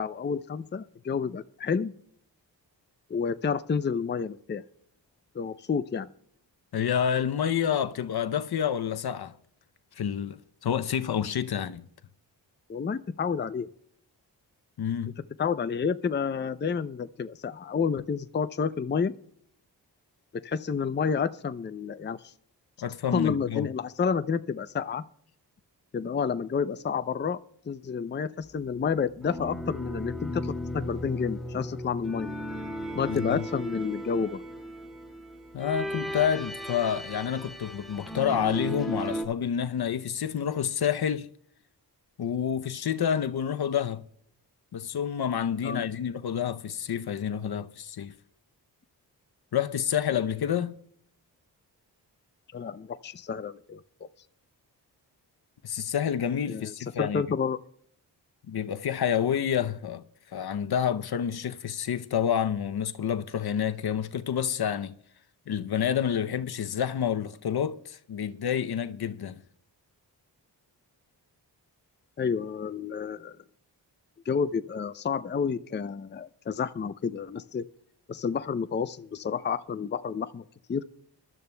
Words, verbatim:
او اول خمسه الجو بيبقى حلو وبتعرف تنزل الميه مرتاح، بتبقى مبسوط يعني. هي المية بتبقى دافية ولا ساقعة في ال... سواء صيف أو شتاء يعني؟ والله بتتعود عليه، انت امم. بتتعود عليه. هي بتبقى دايما بتبقى ساقعه، اول ما تنزل تقعد شويه في الميه بتحس ان الميه ادفى من ال... يعني أدفى خصوصا من لما الدنيا، الجو. لاحظتها لما الدنيا بتبقى ساقعه، تبقى اه لما الجو يبقى ساقع بره تنزل الميه تحس ان الميه بقت دافئه اكتر من اللي انت بتطلع تحس انك بردان جامد مش عايز تطلع من الميه. الميه بتبقى ادفى من الجو بره. أنا كنت قاعد ف يعني أنا كنت ب- بقترح عليهم وعلى أصحابي إن إحنا إيه في الصيف نروحوا الساحل، وفي الشتاء نبقوا نروحوا دهب. بس هم معندين اه عايزين يروحوا دهب في الصيف، عايزين يروحوا دهب في الصيف. رحت الساحل قبل كده. لا ما رحتش الساحل قبل كده خالص. بس الساحل جميل في آه، الصيف سافرت انت يعني، بره؟ بيبقى فيه حيوية. فعندها أبو شرم الشيخ في الصيف طبعا، والناس كلها بتروح هناك. هي مشكلته بس يعني البني آدم اللي بيحبش الزحمة والاختلاط بيتضايق هناك جدا. ايوه الجو بيبقى صعب قوي ك... كزحمه وكده، بس بس البحر المتوسط بصراحه احلى من البحر الاحمر كتير.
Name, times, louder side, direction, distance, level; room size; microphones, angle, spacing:
voice 1, 0.0-1.9 3.1-4.6 5.3-6.1 12.7-13.7 15.4-19.1 20.4-22.2 23.1-25.0 25.9-27.4 27.7-32.3 33.0-34.4 45.6-45.9 52.5-54.1 56.5-57.6 72.2-73.4 74.3-77.6 78.1-80.8, left 6 dB, 25° left, 0.5 m, -30 dB
voice 2, 6.7-9.3 10.0-11.9 14.8-15.1 22.8-23.7 33.1-33.5 35.5-41.3 42.2-44.0 44.7-48.1 49.5-50.8 55.6-57.2 58.5-60.0 60.3-64.9 65.5-69.4, left 8 dB, 60° left, 0.7 m, -28 dB
sound 1, 29.2-39.3, equal, ahead, 2.1 m, -36 dB
22.0 x 12.5 x 2.2 m
cardioid pair, 50°, 43 cm